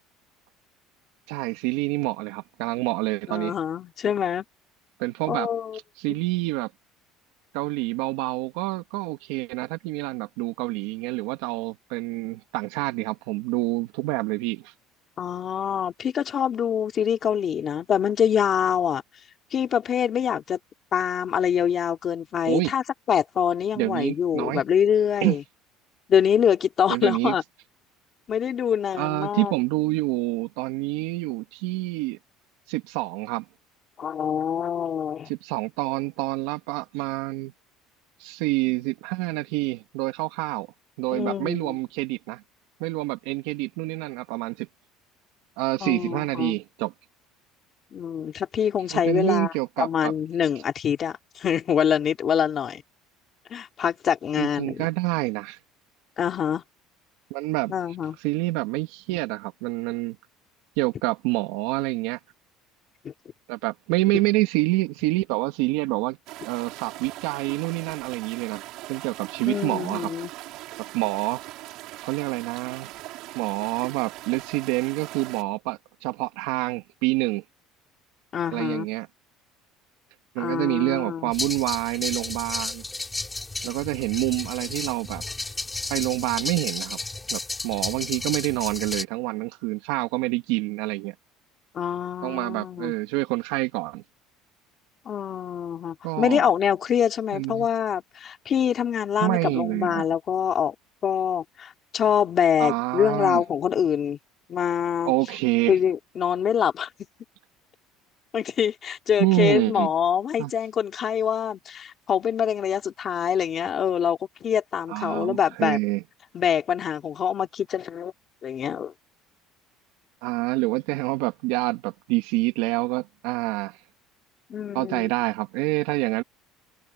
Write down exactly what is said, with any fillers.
ใช่ ซีรีส์นี่เหมาะเลยครับ กำลังเหมาะเลยอตะอนนี้ ฮะ ใช่ไหม? เป็นพเวกแบบ ซีออ รีส์แบบเกาหลีเบา ๆ ก็ ก็โอเคนะ ถ้าพี่นิรันดร์แบบดูเกาหลี อย่างเงี้ย หรือว่าจะเอาเป็นต่างชาติดีครับ ผมดูทุกแบบเลยพี่ อ๋อ พี่ก็ชอบดูซีรีส์เกาหลีนะ แต่มันจะยาวอะ พี่ประเภทไม่อยากจะตามอะไรยาว ๆ เกินไป อุ๊ย! ถ้าสัก แปด ตอนนี่ยัเดงี๋ยวนี้ไหวอยู่ น้อย แบบเรื่อย ๆ เดี๋ยวนี้เหลือกี่ตอโอ้ น เดแี๋ยวนี้ ล้วอะ ไม่ได้ดูนาอ่นา มาที่ผก มดูอยู่ตอนนี้อยู่ที่ สิบสอง ครับ อ๋อ สิบสอง ตอน ตอนละประมาณ สี่สิบห้า นาที โดยคร่าว ๆ โดอืยแบบไม่รวมม เครดิตนะ ไม่รวมแบบ end เครดิตนู่นนี่นั่น อะ ประมาณ สิบ เอ่อ อ๋สี่สิบห้า นาทีอ จบ อืม ถ้าพี่คงมใชัน้เป็นเวลเราื่องเกี่ยวกปัรบะมาแณ บบ หนึ่ง อาทิตย์อะ วันละนิด วันละหน่อย พักจากงจาน ริง ๆ ก็ได้นะ อะฮะ มันแบบ อะฮะ ซีรีส์แบบไม่เครียดอะครับ มัน มันเกี่ยวกับหมอ อะไรอย่างเงี้ย แต่แบบไม่ ไม่ ไม่ได้ซีรีส์ ซีรีส์แบบว่าซีเรียสแบบว่า เอ่อ ศัพท์วิจัยนู่นนี่นั่น อะไรอย่างงี้เลยนะ เป็นเกี่ยวกับชีอืวิตหมออะครับ ม แบบหมอ เขาเรียกอะไรนะ หมอแบบ Resident ก็คือหมอปะ เฉพาะทางปี หนึ่ง อะฮอะไรอย่างเะ งี้ย มอันก็จะมีเรื่องแบบความา วุ่นวายในโรงบาล แล้วก็จะเห็นมุมอะไรที่เราแบบไปโรงบาลไม่เห็นน่ะครับ แบบหมอบางทีก็ไม่ได้นอนกันเลยทั้งวันทั้งคืน ข้าวก็ไม่ได้กิน อะไรอย่างเงี้ย อ๋ต้องมาแบบ เออ อ ช่วยคนไข้ก่อน อะฮะ ก็ ไม่ได้ออกแนวเครียดใช่ไหม? เพราะว่าพี่ทำงานล่ามไใมห้กับโรงบาล เลยครับ แล้วก็ออก ก็ชอบแบอกเรื่องราวา ของคนอื่นมา โอเค คือนอนไม่หลับ บางทีเจออืเคสหมอม ใหค้รับ แจ้งคนไข้ว่า เขาเป็นมะเร็งระยะสุดท้าย อะไรอย่างเงี้ย เออ เราก็เครียดตามอา เขา แลโ้วแบบ อเค แบบแบกปัญหาของเขาเอามาคิดจะ อะไรอย่างเงี้ย อา หรือว่าแจ้งว่าแบบญาติแบบ deceased แล้วก็ อา อืเข้าใจได้ม ครับ เอ๊ ถ้าอย่างงั้น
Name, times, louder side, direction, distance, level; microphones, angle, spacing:
voice 1, 1.3-3.5 5.0-5.5 6.0-6.7 7.5-14.7 22.5-22.7 23.7-24.6 25.2-25.4 26.9-27.4 29.0-32.2 32.7-33.4 35.3-37.5 38.2-40.7 41.0-42.4 42.8-44.7 45.6-46.9 48.9-50.1 54.4-55.6 57.3-57.7 58.2-60.2 60.8-62.2 63.5-68.6 68.9-70.1 70.8-71.4 72.0-72.9 73.3-77.4 78.5-79.1 80.3-82.8 83.6-85.2 85.9-87.0 87.3-91.1 92.2-94.0 96.0-96.4 97.3-97.7 99.2-100.0 102.6-103.4 105.0-105.8 109.2-109.9 110.4-110.5 114.9-116.0 120.2-123.8 124.7-126.2, right 21 dB, 90° right, 2.3 m, -27 dB
voice 2, 3.3-4.4 5.3-5.8 15.2-19.0 19.5-20.6 20.9-25.4 26.1-27.4 28.3-29.5 34.0-35.3 41.1-41.7 45.8-46.6 47.9-49.5 49.8-52.8 53.5-54.9 56.2-56.6 57.7-58.2 63.0-63.1 69.4-70.3 78.3-78.9 80.4-81.3 91.7-92.9 95.0-100.7 101.0-104.2 104.5-105.1 105.7-106.9 108.3-115.8 116.3-118.1 118.4-118.9 124.5-125.1, left 8 dB, 30° left, 3.0 m, -25 dB
sound 1, 66.3-75.4, right 17 dB, 60° right, 5.9 m, -40 dB
sound 2, 81.3-89.0, left 2 dB, 10° left, 3.3 m, -33 dB
cardioid pair, 165°, 0 cm